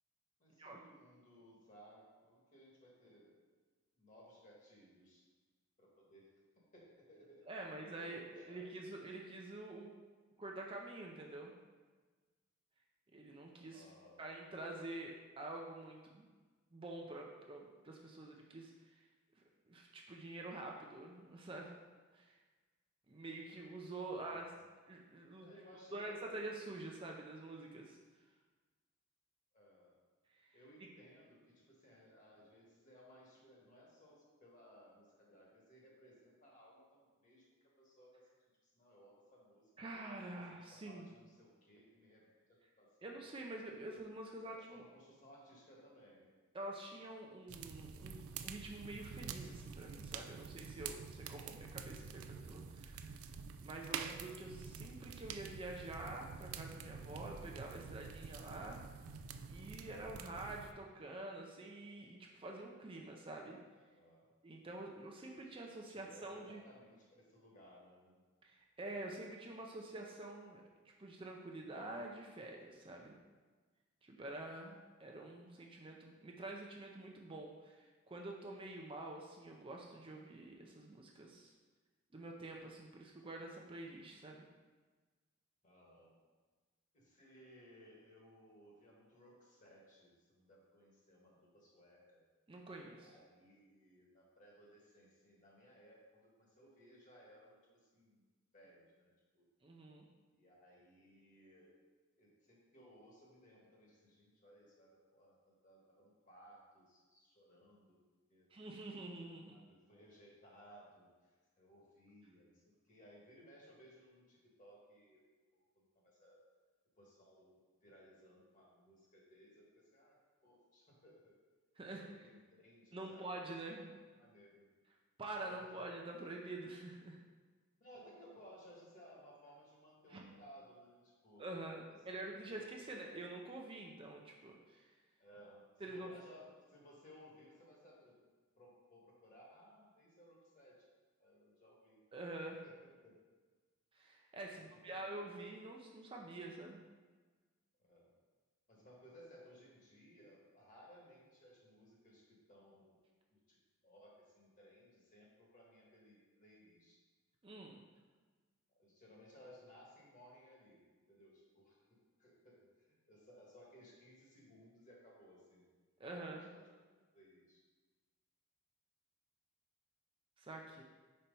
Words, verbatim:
Mas se todo mundo usar, como que a gente vai ter novos gatilhos pra poder É, mas aí ele deixar. quis, o- ele quis o, o cortar caminho, entendeu? Ele não quis Aham. ficar em trazer algo muito bom para as pessoas. Ele quis, tipo, dinheiro rápido, sabe? Meio que usou as, É, é, eu acho usou a que estratégia suja, sabe? Das músicas. é, eu E, entendo que, tipo assim, a- às vezes é mais, não é só pela musicalidade, às vezes ele representa algo tam- mesmo que a pessoa vai sentir, tipo assim, não, eu amo essa música, essa cara, música fala sim. de não sei o quê, que me remete à Eu não situação. sei, mas Então, essas assim, músicas eu elas acho que é tinham, uma construção artística também. elas tinham um, um, um ritmo meio feliz, assim, pra mim, sabe? Eu não sei se eu não sei como a minha cabeça interpretou. Mas eu lembro que eu sempre que eu ia viajar pra casa da minha avó, eu pegava a estradinha lá e era o rádio tocando, assim, e, e, tipo, fazia um clima, sabe? Aham. Então eu sempre tinha E é associação de. exatamente para esse lugar, né? É, eu sempre tinha uma associação, tipo, de tranquilidade e férias, sabe? Tipo, era, era um sentimento. Me traz um sentimento muito bom. Quando eu tô meio mal, assim, eu gosto de ouvir essas músicas do meu tempo, assim, por isso que eu guardo essa playlist, sabe? Aham. Esse, eu ouvia muito Roxette, você não deve conhecer, é uma dupla sueca. Não conheço. Ali na pré-adolescência, e na minha época, quando eu comecei a ouvir, já eram, tipo assim, velhos, né? Tipo, Uhum. e aí, eu- sempre que eu ouço, eu me lembro também, tipo assim, gente, olha isso, eu era, porra, tá- tá- tava no quarto, s- chorando, porque, sabe, fui rejeitado, eu ouvia, não sei o quê. Aí, vira e mexe, eu vejo no TikTok, ou quando começa o pessoal viralizando com a música deles, eu fico assim, ah, que fofos. Estão em trend, Não sabe? pode, né? Ah, que maneiro. Para, não pode, tá proibido. Não, até que eu gosto, acho assim, ah, uma forma de manter um legado, né? Tipo, Aham. Melhor do que deixar você. esquecer, né? Eu nunca ouvi, então, tipo, É, se se, eles não. aliás, já- se você ouvir, você vai saber. Pro- Vou procurar. Ah, isso é Roxette. Ah, eu já ouvi. Aham. É, se Muito bobear eu bom. ouvi e não, não sabia, sabe? É. Mas uma coisa é certa, hoje em dia, raramente as músicas que estão no TikTok, assim, trends, entram para minha peli- playlist. Hum. Geralmente elas nascem e morrem ali, entendeu? Tipo, é só é só aqueles quinze segundos e acabou, assim. Aham. Raramente elas vão pra playlist. Saque.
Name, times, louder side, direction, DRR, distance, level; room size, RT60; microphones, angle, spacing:
voice 1, 0.4-3.4 3.9-5.2 5.8-6.3 6.7-9.0 13.7-14.3 24.2-24.6 25.4-26.5 29.5-29.9 30.5-38.3 38.6-39.9 40.3-43.6 44.4-46.4 63.9-64.3 65.4-65.6 65.8-68.2 85.6-86.2 86.9-92.2 92.9-98.2 98.5-99.4 100.3-101.7 102.2-108.0 108.3-108.5 109.5-115.2 115.5-116.4 117.0-120.2 120.4-121.3 121.8-123.5 123.8-124.7 125.3-125.9 127.8-131.8 132.1-133.2 135.2-138.2 138.6-140.9 141.2-142.0 142.6-142.8 143.0-143.1 144.5-145.2 147.9-148.1 148.7-153.0 153.3-153.6 153.8-157.0 158.7-166.7 167.0-167.6, equal, 40° left, -4 dB, 1.5 m, -62 dB
voice 2, 7.5-10.0 10.4-11.6 13.1-13.8 14.2-16.3 16.7-19.0 19.4-21.7 22.1-22.4 23.1-24.5 24.9-25.5 25.9-28.0 30.3-30.6 39.8-41.1 43.0-44.8 46.5-53.2 53.6-58.8 59.5-63.6 64.4-66.6 68.4-70.6 71.0-73.2 74.0-81.5 82.1-84.4 92.5-93.1 99.6-100.0 108.5-109.6 121.8-122.0 122.9-123.9 125.2-127.2 130.1-130.3 131.4-134.9 135.8-136.1 142.1-142.6 143.9-146.8 157.4-157.8 166.0-166.5 170.4-170.8, right 2 dB, 25° right, 0 dB, 0.5 m, -47 dB
sound 1, 47.5-60.7, right 6 dB, 85° right, 0.4 m, -48 dB
4.4 x 4.3 x 5.3 m, 1.3 s
head